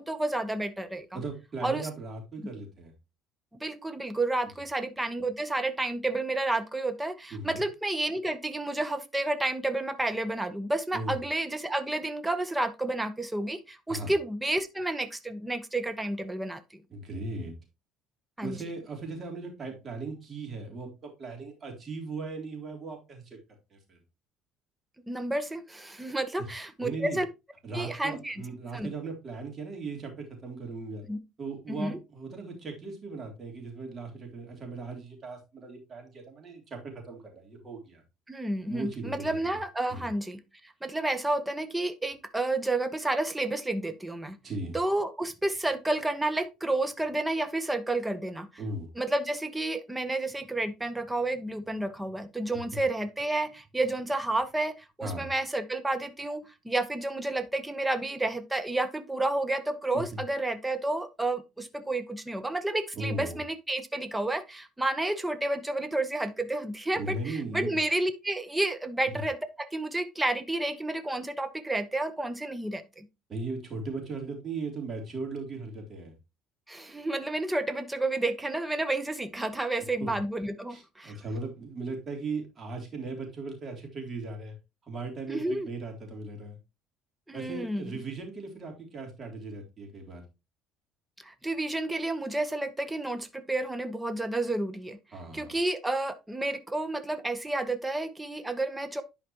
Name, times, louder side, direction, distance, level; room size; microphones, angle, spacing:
voice 1, 0.0-1.2 1.6-1.9 3.5-16.6 18.4-18.6 25.1-27.3 27.7-28.4 28.7-28.9 31.1-31.2 31.7-32.0 38.3-44.4 44.7-48.5 49.0-73.1 76.7-81.2 85.3-85.7 87.3-87.9 91.2-95.0 95.3-99.0, right 2 dB, 10° right, 1.0 m, -30 dB
voice 2, 1.1-2.9 7.3-7.6 10.9-11.2 13.9-14.1 16.9-17.5 18.4-23.4 23.7-24.0 26.4-26.5 26.8-27.2 27.6-31.0 31.4-38.0 38.7-39.6 39.9-40.1 44.4-44.8 48.6-48.9 52.5-52.8 55.0-55.3 59.9-60.2 63.0-63.4 66.9-67.8 69.1-69.2 73.3-76.1 80.0-80.1 80.7-84.5 84.8-86.6 87.3-90.2 95.1-95.5, right 3 dB, 35° right, 3.4 m, -38 dB
11.0 x 5.0 x 3.0 m
supercardioid pair, 100°, 0 cm